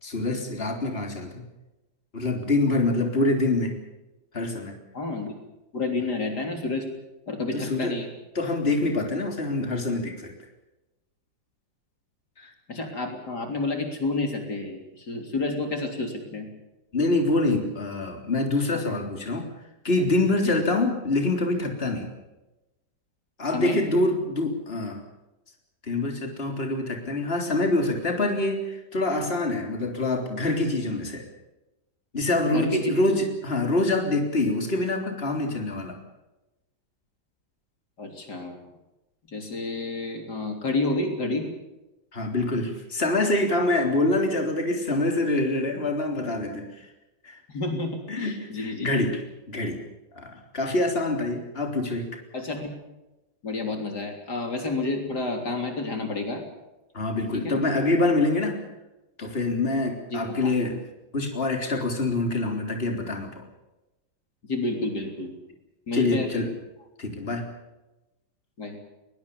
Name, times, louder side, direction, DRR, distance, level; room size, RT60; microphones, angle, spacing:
voice 1, 0.0-1.4 2.1-3.7 4.3-4.8 7.5-8.0 8.4-10.3 12.4-12.5 16.9-19.5 19.8-22.1 23.4-25.0 25.8-31.3 32.1-36.0 42.1-46.9 47.2-47.3 48.1-49.8 50.1-52.1 56.9-58.6 59.2-60.8 61.1-63.4 65.9-66.5 67.0-67.5, left 2 dB, 35° left, 3 dB, 3.9 m, -25 dB
voice 2, 4.9-5.3 5.7-6.8 7.3-8.1 12.7-16.5 18.8-19.0 20.4-20.5 23.5-23.8 32.5-32.9 38.0-38.6 39.3-41.5 47.5-48.9 52.3-52.7 53.4-56.4 57.3-57.6 60.1-60.5 64.5-65.3 65.9-66.5 68.6-68.8, left 2 dB, 65° left, 4 dB, 3.9 m, -30 dB
22.0 x 21.5 x 7.1 m, 0.99 s
omnidirectional pair, 1.9 m